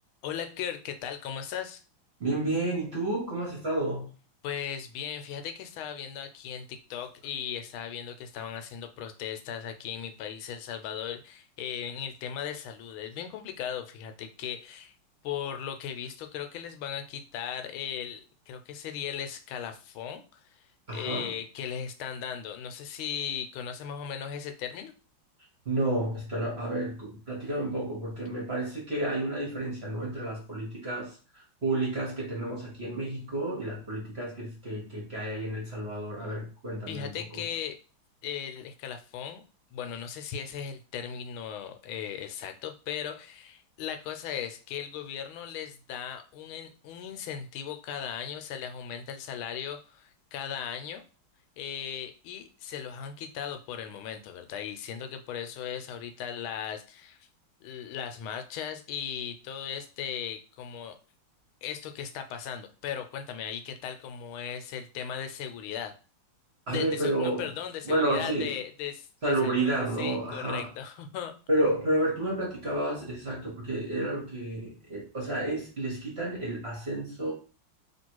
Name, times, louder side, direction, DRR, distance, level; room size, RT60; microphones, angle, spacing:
voice 1, 0.2-1.8 4.4-14.9 15.2-20.4 20.9-24.9 36.9-37.8 38.2-39.4 39.7-51.0 51.6-57.2 57.6-61.0 61.6-65.9 66.7-71.4, left 8 dB, 80° left, 7 dB, 1.4 m, -37 dB
voice 2, 2.2-4.1 20.9-21.3 25.6-37.4 66.7-67.5 67.8-68.5 69.2-70.7 71.5-77.3, right 1 dB, 40° right, -3 dB, 1.1 m, -30 dB
3.0 x 2.9 x 4.5 m, 0.35 s
omnidirectional pair, 2.3 m